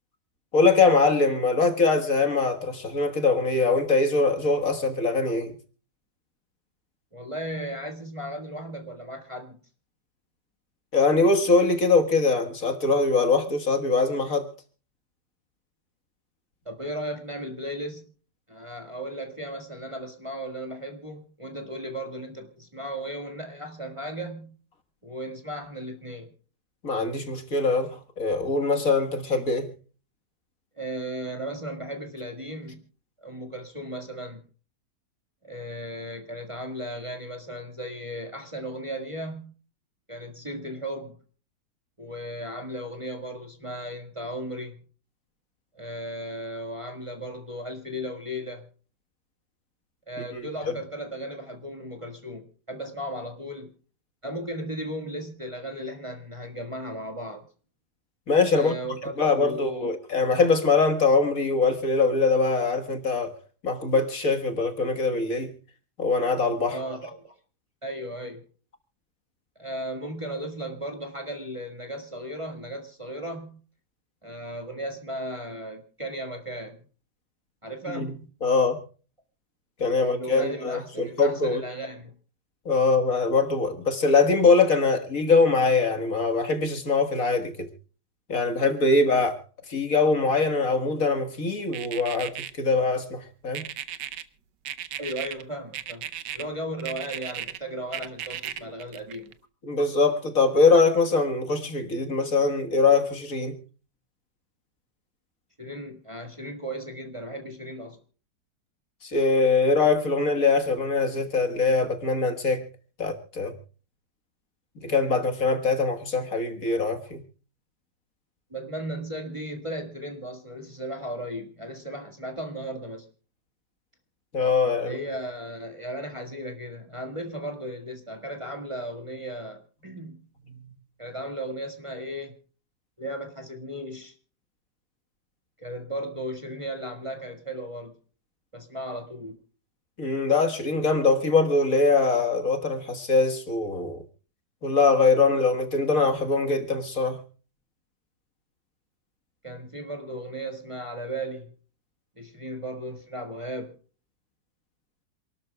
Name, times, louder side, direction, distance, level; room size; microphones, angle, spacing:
voice 1, 0.5-5.5 10.9-14.5 26.8-29.7 50.3-50.5 58.3-58.7 59.2-63.4 63.6-65.5 66.0-66.8 77.9-78.1 78.4-78.8 79.8-81.6 82.7-87.7 88.3-89.4 89.7-93.6 99.6-103.6 109.0-112.7 113.0-113.5 114.8-117.2 124.3-125.0 140.0-144.0 144.6-147.2, left 4 dB, 55° left, 2.0 m, -22 dB
voice 2, 7.1-9.6 16.7-18.1 18.5-24.5 25.0-26.3 30.8-32.8 33.2-34.4 35.4-39.5 40.1-41.2 42.0-44.8 45.8-48.7 50.1-53.7 54.2-57.5 58.5-59.9 66.7-67.3 67.8-68.4 69.6-73.6 74.2-76.8 77.6-78.3 80.0-82.1 95.0-96.0 96.3-99.3 105.6-108.0 109.7-109.8 118.5-123.1 124.8-130.2 131.0-132.4 133.0-134.1 135.6-137.9 138.5-139.4 149.4-151.5 152.2-153.7, right 1 dB, 20° right, 1.7 m, -36 dB
sound 1, 91.7-92.5 93.6-94.2 94.7-95.4 95.7-96.4 96.8-97.6 97.9-99.3, right 11 dB, 80° right, 1.5 m, -35 dB
27.5 x 12.5 x 2.3 m
omnidirectional pair, 1.9 m